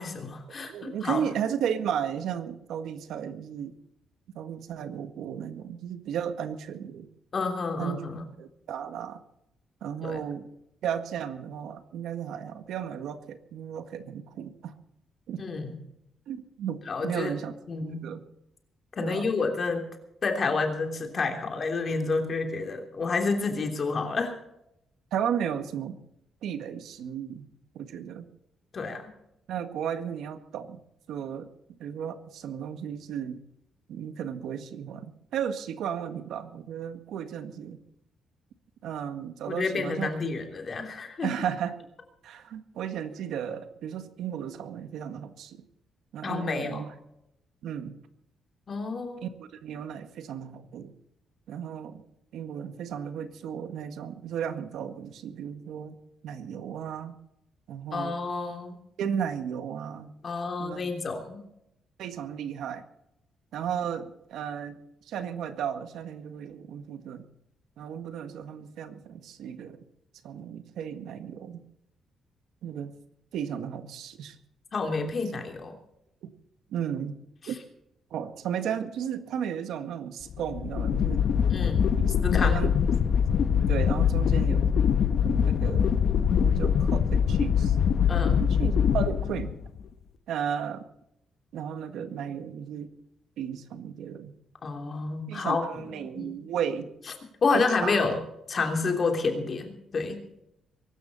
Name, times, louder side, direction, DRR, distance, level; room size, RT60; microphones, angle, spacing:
voice 1, 0.0-1.2 7.3-8.3 10.0-10.2 15.4-15.8 16.9-17.4 17.7-18.1 19.0-19.9 20.2-24.3 28.7-29.1 39.5-41.3 46.2-46.8 48.7-49.3 57.9-58.8 60.2-61.4 74.7-75.8 77.4-77.5 81.5-81.9 82.2-82.7 88.1-88.4 94.6-95.6 96.0-96.4 97.4-98.2 98.5-100.2, left 4 dB, 35° left, 4 dB, 3.1 m, -29 dB
voice 2, 0.5-3.7 4.4-7.1 7.8-8.0 8.4-9.2 9.8-10.5 10.8-14.7 15.3-15.4 16.3-17.5 17.8-18.2 19.0-19.3 25.1-26.0 26.4-27.5 27.8-28.3 29.5-30.8 31.1-31.5 31.8-33.4 33.9-37.8 38.8-40.1 41.2-41.8 42.2-45.6 46.1-46.9 47.6-48.0 49.2-50.9 51.5-52.0 52.3-56.0 56.2-57.2 57.7-58.2 59.0-60.1 60.6-60.9 62.0-62.8 63.5-64.8 65.1-67.3 67.8-69.8 70.2-71.6 72.6-72.9 73.3-74.4 76.2-76.3 76.7-77.2 77.5-77.6 78.1-81.3 82.0-82.8 83.5-84.7 85.2-85.9 86.4-87.8 88.3-89.6 90.3-90.8 91.5-92.9 93.4-94.3 95.3-96.9 97.5-98.1, right 8 dB, 80° right, 9 dB, 1.7 m, -34 dB
sound 1, 80.3-89.8, left 7 dB, 55° left, 1.2 m, -23 dB
23.5 x 12.5 x 4.2 m, 0.80 s
cardioid pair, 155°, 0 cm